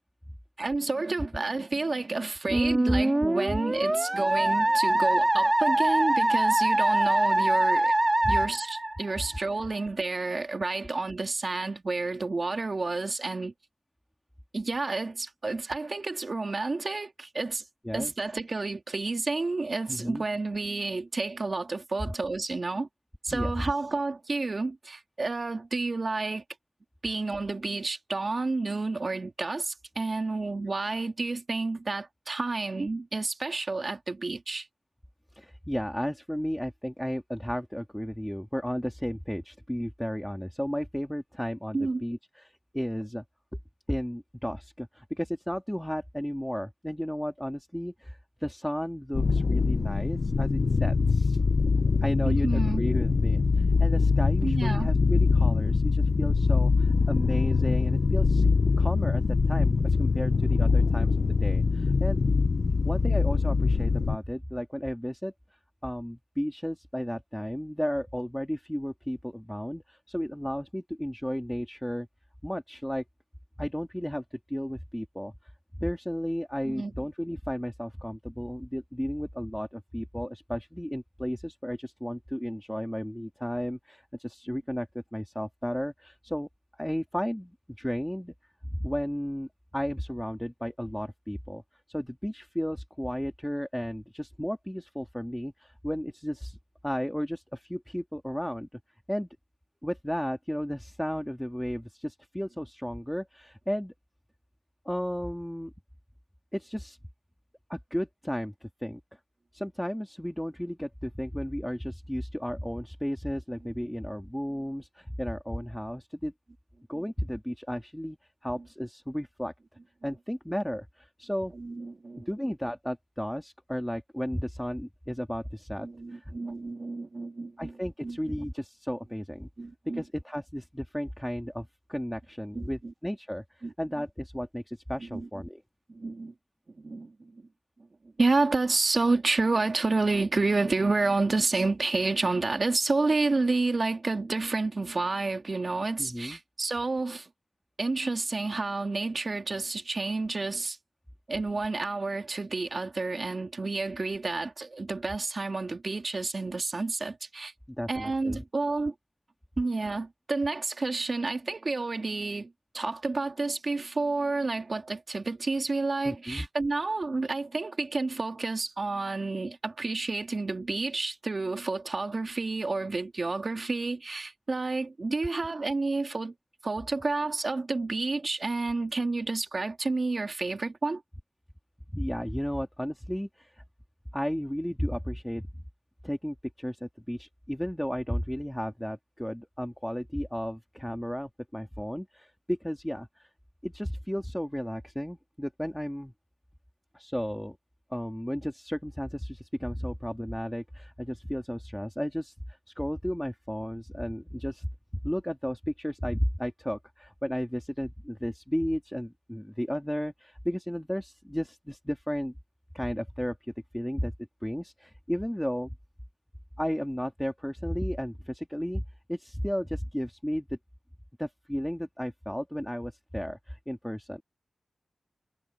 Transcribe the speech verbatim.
I'm sort of, I feel like afraid, like when it's going to go up again, because you don't know, you're you're s- you're strolling there right on the sand where the water was. And yeah, it's it's I think it's romantic, it's Yes. aesthetically pleasing, it's Mm-hmm. when we take a lot of photos, you know. So how Yes. about you? Uh, do you like being on the beach dawn, noon, or dusk, and why do you think that time is special at the beach? Yeah, as for me, I think I would have to agree with you. We're on the same page, to be very honest. So my favorite time on the Mm. beach is in dusk because it's not too hot anymore. And you know what? Honestly, the sun looks really nice as it sets. I know you'd agree Mhm. with me. And the sky usually Yeah. has pretty colors. It just feels so amazing and it feels calmer at that time as compared to the other times of the day. And one thing I also appreciate about it, like when I visit um, beaches by that time, there are already fewer people around, so it allows me to enjoy nature much. Like I don't really have to deal with people. Personally, I Mhm. don't really find myself comfortable de- dealing with a lot of people, especially in places where I just want to enjoy my me time and just reconnect with myself better. So I find drained when I am surrounded by a lot of people. So the beach feels quieter and just more peaceful for me when it's just I or just a few people around. And with that, you know, the sound of the waves just feels so stronger and um it's just a good time to think. Sometimes we don't really get to think when we are just used to our own spaces, like maybe in our rooms, in our own house. That it, going to the beach actually helps us reflect and think better. So doing that at dusk or like when the sun is about to set, I think it's really just so amazing because it has this different kind of connection with nature, and that is what makes it special for me. Yeah, that's so true. I totally agree with you. We're on the same page on that. It's totally like a different vibe, you know. It's Mm-hmm. so f- interesting how nature just changes in one hour to the other. And we agree that the best time on the beach is in the sunset. And Definitely. well, yeah. The next question, I think we already talked about this before, like what activities we like. Mm-hmm. But now I think we can focus on appreciating the beach through photography or videography. Like, do you have any pho- photographs of the beach, and can you describe to me your favorite one? Yeah, you know what? Honestly, I really do appreciate taking pictures at the beach, even though I don't really have that good um quality of camera with my phone, because yeah, it just feels so relaxing that when I'm so um when just circumstances just become so problematic, I just feel so stressed. I just scroll through my phones and just look at those pictures i i took when I visited this beach and the other, because you know there's just this different kind of therapeutic feeling that it brings. Even though I am not there personally and physically, it still just gives me the the feeling that I felt when I was there in person.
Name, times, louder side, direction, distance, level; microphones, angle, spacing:
voice 1, 0.6-7.9 8.3-13.5 14.5-17.6 17.9-22.9 23.2-26.4 27.0-34.7 41.7-42.0 52.3-52.8 54.4-54.9 76.6-76.9 113.6-113.7 121.5-122.3 125.8-127.7 128.0-128.2 129.6-130.0 132.5-132.9 133.6-133.7 135.0-135.3 135.9-136.3 136.7-137.5 138.2-147.3 147.8-150.8 151.3-157.5 157.9-158.9 159.6-176.3 176.6-181.0, right 3 dB, 60° right, 2.3 m, -30 dB
Musical instrument, 2.5-9.4, right 1 dB, 30° right, 3.4 m, -24 dB
voice 2, 19.9-20.3 22.1-22.2 23.3-23.7 35.3-43.2 43.9-51.4 52.0-58.5 58.8-62.3 62.8-65.3 65.8-72.1 72.4-73.0 73.6-75.3 75.8-86.5 86.8-88.3 88.7-89.5 89.7-91.6 91.9-96.6 96.8-98.8 99.1-99.3 99.8-103.9 104.9-105.7 106.5-107.0 107.7-109.0 109.5-116.3 116.9-118.2 118.4-119.5 120.0-121.5 122.2-126.3 127.6-129.5 129.9-135.6 146.0-146.4 157.7-158.4 166.0-166.5 181.9-183.6 184.1-185.5 186.0-193.3 193.6-196.1 196.9-197.6 197.9-204.7 205.0-212.4 212.7-214.1 214.4-215.7 216.6-218.8 219.1-220.6 221.2-224.2, equal, 5° left, 3.5 m, -33 dB
sound 1, 49.1-64.2, left 4 dB, 75° left, 0.7 m, -23 dB
cardioid pair, 50°, 0 cm